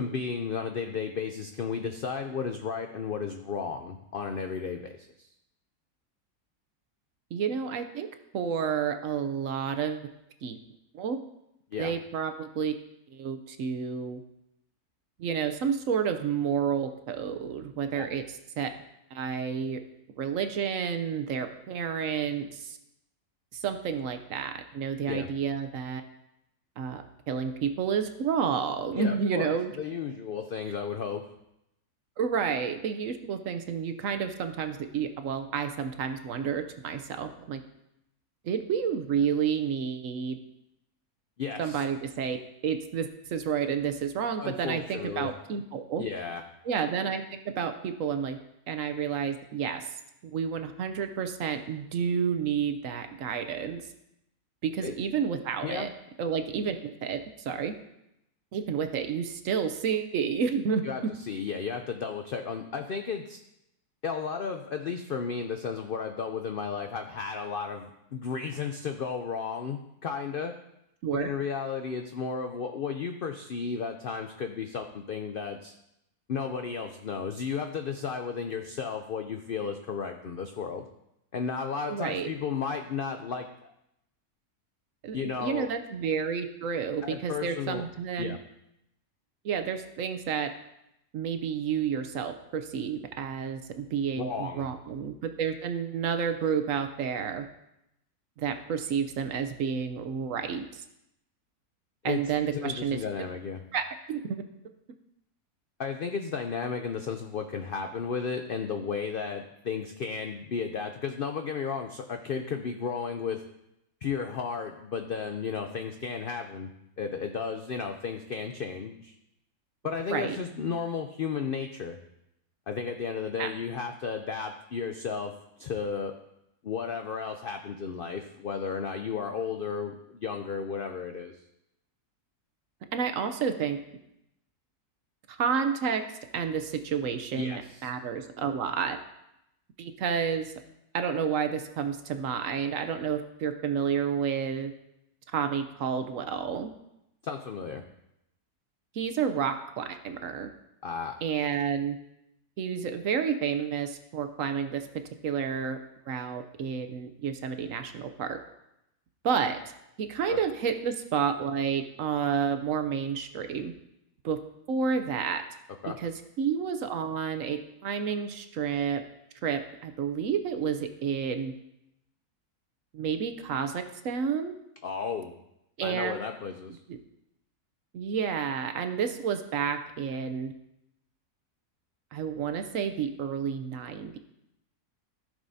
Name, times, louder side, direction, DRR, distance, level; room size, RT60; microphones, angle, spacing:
voice 1, 0.0-5.3 11.7-11.9 17.9-18.1 25.1-25.3 28.9-31.2 41.4-41.8 44.4-45.3 46.0-46.4 54.8-54.9 55.6-55.9 60.8-63.4 64.0-70.5 71.1-75.7 76.3-80.9 81.3-83.7 85.1-85.7 87.0-87.8 88.2-88.4 94.2-94.7 102.0-102.2 102.5-103.6 105.8-113.4 114.0-116.7 117.0-119.1 119.8-122.0 122.7-125.3 125.6-126.1 126.6-131.4 137.4-137.9 147.2-147.8 150.8-151.2 160.3-160.4 165.8-166.0 174.8-175.3 175.8-176.8, left 6 dB, 80° left, 6 dB, 0.5 m, -33 dB
voice 2, 7.3-8.1 8.3-10.1 10.4-10.6 10.9-11.2 11.8-12.7 13.1-14.2 15.2-18.7 19.1-19.8 20.2-22.8 23.5-26.0 26.8-29.7 32.2-37.6 38.4-40.4 41.6-46.0 46.6-48.4 48.7-49.9 50.2-53.8 54.6-55.9 56.2-57.7 58.5-60.8 71.0-71.3 81.9-82.3 85.0-88.4 89.4-90.5 91.1-97.4 98.4-100.8 102.0-103.0 103.7-104.4 120.1-120.4 123.4-123.5 132.9-133.8 135.3-136.0 136.3-139.0 139.8-140.5 140.9-144.7 145.3-146.7 148.9-150.5 151.2-152.0 152.6-154.9 155.2-155.8 156.1-158.4 159.2-159.6 160.0-163.7 164.2-164.4 164.7-165.4 166.0-169.0 169.4-171.5 172.9-174.5 175.8-176.2 176.9-177.0 177.9-180.5 182.1-184.2, right 7 dB, 65° right, 8 dB, 1.0 m, -30 dB
14.5 x 6.3 x 2.7 m, 0.84 s
omnidirectional pair, 1.6 m